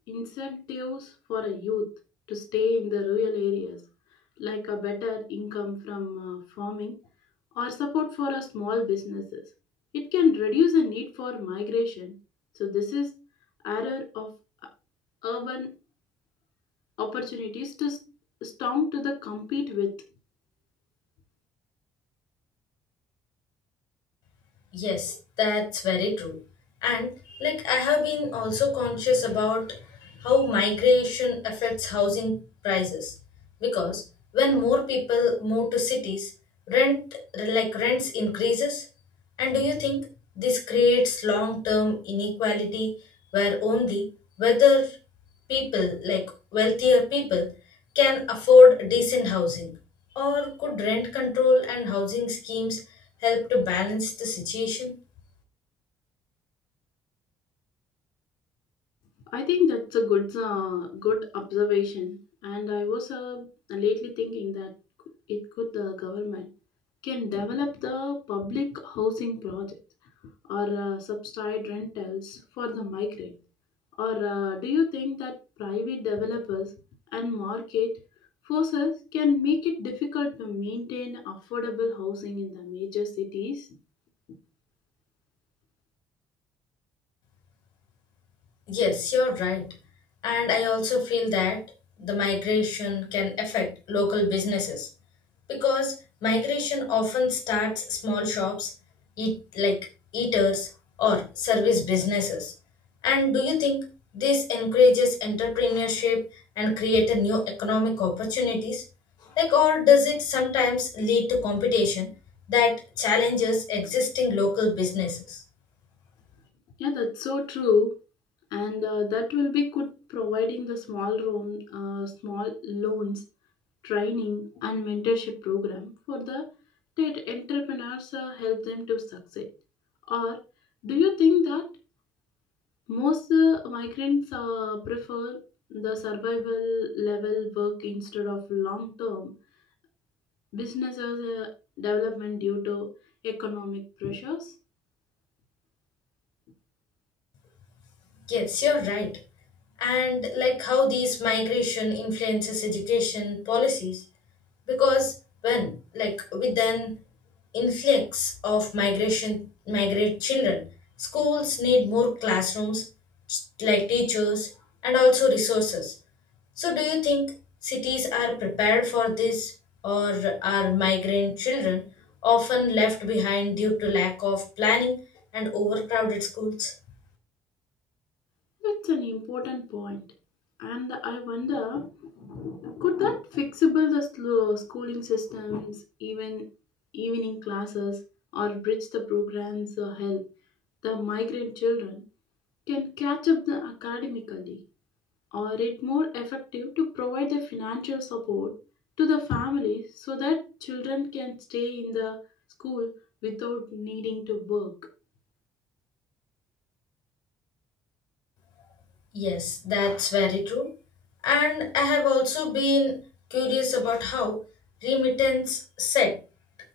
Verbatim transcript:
incentives for a youth to stay in the rural areas, like a better income from uh, farming or support for a small businesses. It can reduce the need for migration. So this is error of uh, urban opportunities to s- strong to the compete with. Yes, that's very true. And like I have been also conscious about how migration affects housing prices because when more people move to cities, rent like rents increases. And do you think this creates long-term inequality where only whether people like wealthier people can afford decent housing? Or could rent control and housing schemes help to balance the situation? I think that's a good uh, good observation, and I was uh, lately thinking that it could the government can develop the public housing projects or uh, subsidized rentals for the migrant. Or uh, do you think that private developers and market forces can make it difficult to maintain affordable housing in the major cities? Yes, you're right. And I also feel that the migration can affect local businesses because migration often starts small shops, eat like eaters or service businesses. And do you think this encourages entrepreneurship and create a new economic opportunities? Like or does it sometimes lead to competition that challenges existing local businesses? Yeah, that's so true, and uh, that will be good providing the small loan, uh, small loans, training, and mentorship program for the that entrepreneurs uh, help them to succeed. Or do you think that most uh, migrants uh, prefer the survival level work instead of long term businesses uh, development due to economic pressures? Yes, you're right. And like how these migration influences education policies. Because when like with an influx of migration migrate children, schools need more classrooms, like teachers, and also resources. So do you think cities are prepared for this or are migrant children often left behind due to lack of planning and overcrowded schools? That's an important point. And I wonder, could that fixable the slow schooling systems, even evening classes, or bridge the programs uh, help the migrant children can catch up the academically, or it more effective to provide the financial support to the families so that children can stay in the school without needing to work. Yes, that's very true. And I have also been curious about how remittance set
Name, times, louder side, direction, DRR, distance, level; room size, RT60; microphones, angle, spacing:
voice 1, 0.1-1.9 2.3-3.8 4.4-7.0 7.6-9.4 9.9-12.1 12.6-13.1 13.6-14.3 15.2-15.7 17.0-18.0 18.4-19.9 59.3-62.2 62.4-64.7 65.3-66.5 67.0-69.7 70.5-73.3 74.0-76.7 77.1-77.9 78.5-83.7 116.8-117.9 118.5-123.2 123.8-126.5 127.0-129.0 129.3-129.5 130.1-130.4 130.8-131.7 132.9-135.4 135.7-139.3 140.5-141.5 141.8-142.9 143.2-144.5 178.6-180.0 180.6-181.9 182.1-186.5 186.9-188.0 188.3-190.3 190.8-192.0 192.7-194.6 195.3-198.5 199.0-202.2 202.6-202.9 203.2-204.7, left 5 dB, 90° left, 4 dB, 3.8 m, -28 dB
voice 2, 24.7-26.4 26.8-32.4 32.6-33.1 33.6-34.0 34.3-36.3 36.7-38.9 39.4-40.1 40.4-42.9 43.3-44.1 44.4-45.0 45.5-47.5 48.0-49.7 50.2-52.8 53.2-54.9 88.7-89.8 90.2-91.6 92.0-94.9 95.5-95.9 96.2-98.7 99.2-99.9 100.1-100.7 101.0-102.5 103.0-103.9 104.1-106.3 106.6-108.8 109.2-112.1 112.5-115.4 148.3-149.2 149.8-154.0 154.7-155.1 155.4-156.9 157.5-160.6 161.0-162.8 163.3-164.5 164.8-165.9 166.6-167.3 167.6-169.5 169.8-171.8 172.2-175.0 175.3-176.7 209.1-210.7 211.2-213.0 213.3-214.4 214.8-216.2, left 4 dB, 75° left, 3 dB, 5.2 m, -24 dB
13.0 x 5.0 x 4.3 m, 0.30 s
cardioid pair, 120°, 7 cm